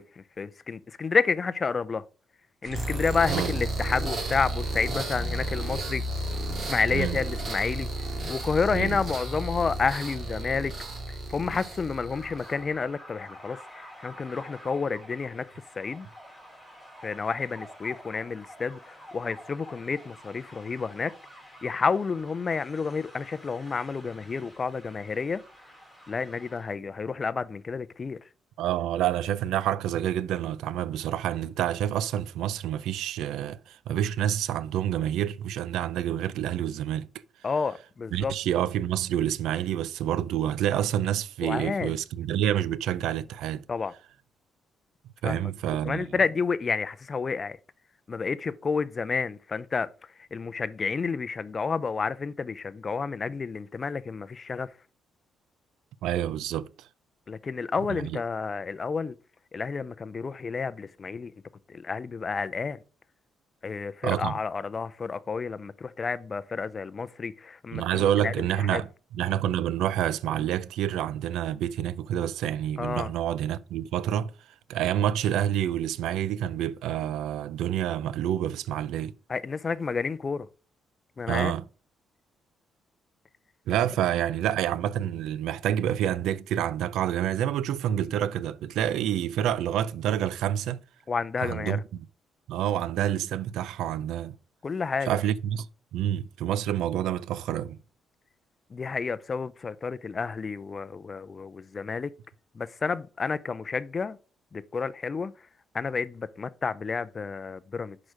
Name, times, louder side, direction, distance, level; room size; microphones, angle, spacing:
voice 1, 0.0-2.0 2.6-6.0 6.7-7.9 8.3-10.7 11.3-15.5 15.8-16.1 17.0-21.1 21.6-25.4 26.1-28.2 37.4-38.3 41.4-41.9 43.7-43.9 45.2-45.4 45.8-47.6 48.1-49.9 50.3-54.7 57.3-59.1 59.5-61.3 61.7-62.8 63.6-68.4 68.7-68.8 72.8-73.1 79.3-80.5 81.2-81.6 91.1-91.8 94.6-95.2 98.7-102.1 102.5-104.2 104.5-105.3 105.7-108.0, left 5 dB, 35° left, 0.5 m, -30 dB
sound 1, 2.6-12.6, right 1 dB, 45° right, 2.6 m, -32 dB
sound 2, 11.9-26.7, equal, ahead, 3.5 m, -49 dB
voice 2, 28.6-37.1 38.1-43.6 45.2-46.1 56.0-56.9 57.9-58.2 64.0-64.3 67.7-74.3 74.7-79.1 81.3-81.6 83.7-90.8 91.4-91.8 92.5-94.3 95.0-95.7 95.9-97.8, right 11 dB, 85° right, 0.4 m, -28 dB
6.2 x 4.9 x 5.0 m
cardioid pair, 90°, 0 cm